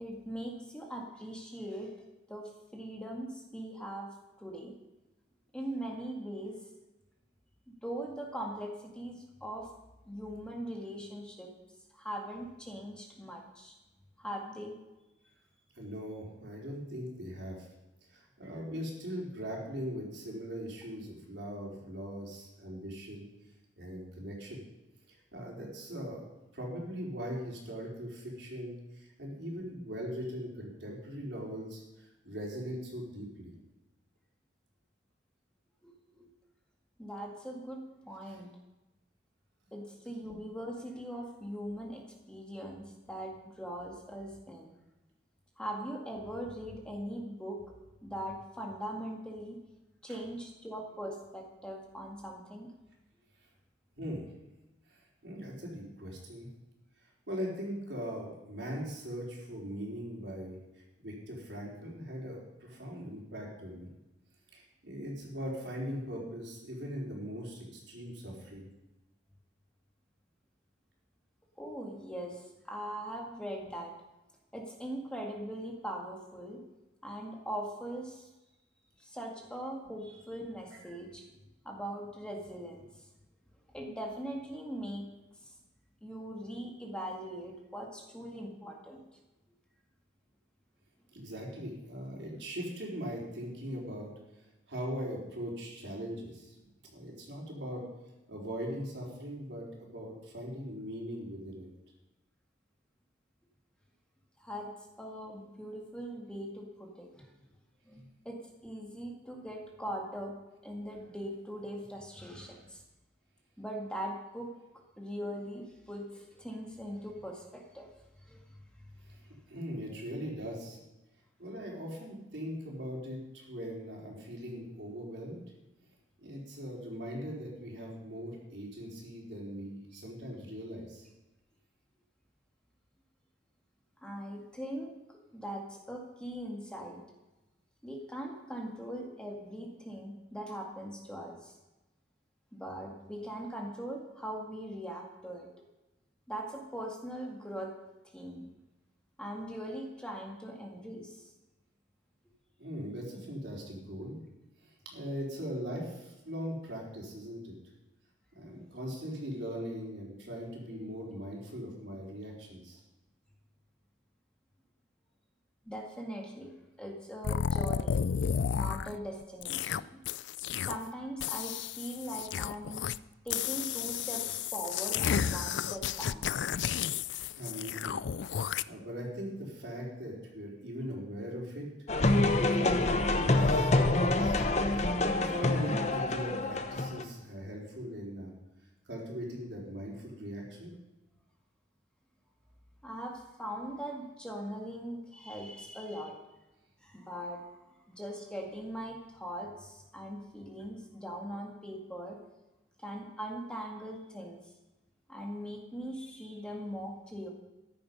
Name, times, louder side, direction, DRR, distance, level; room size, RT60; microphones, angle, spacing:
voice 1, 0.0-1.9 2.3-2.4 2.7-4.1 4.4-4.7 5.5-6.5 7.7-9.7 10.1-11.5 11.9-13.7 14.2-14.7 35.8-36.3 37.0-37.8 38.1-38.5 39.7-44.8 45.6-47.6 48.0-49.6 50.0-52.7 71.6-73.9 74.5-76.6 77.0-78.3 79.0-81.2 81.6-83.0 83.7-85.0 86.0-89.1 104.4-104.7 105.0-107.3 107.9-108.4 108.6-110.3 110.6-112.8 113.6-114.5 115.0-117.9 118.3-118.4 134.0-134.9 135.3-137.0 137.8-141.5 142.5-145.5 146.3-147.7 148.1-148.4 149.2-151.3 165.7-166.5 166.8-168.0 168.5-170.0 170.5-172.9 173.2-176.3 192.8-196.1 196.8-197.5 197.9-202.2 202.8-204.4 205.1-207.3, equal, 5° left, 0 dB, 2.0 m, -41 dB
voice 2, 15.8-17.7 18.1-23.3 23.8-24.6 25.1-33.5 38.3-38.4 50.1-50.2 54.0-54.3 54.9-56.5 57.3-60.6 61.0-63.9 64.5-68.6 91.1-94.1 94.3-96.6 96.8-97.8 98.3-101.7 119.1-119.2 119.5-120.8 121.4-125.4 126.2-131.1 152.6-154.2 154.6-157.5 158.3-162.8 177.4-178.0 178.7-181.7 182.3-184.4 184.7-188.3 188.9-190.7, equal, 75° right, -2 dB, 4.2 m, -40 dB
sound 1, 167.2-169.0 169.4-169.8 170.1-170.9 171.2-173.0 173.3-178.6, left 8 dB, 90° left, 0.4 m, -32 dB
Qaim Wa Nisf Msarref Rhythm+San'a, 181.9-187.0, left 2 dB, 40° left, 1.1 m, -27 dB
14.0 x 10.5 x 5.4 m, 1.0 s
head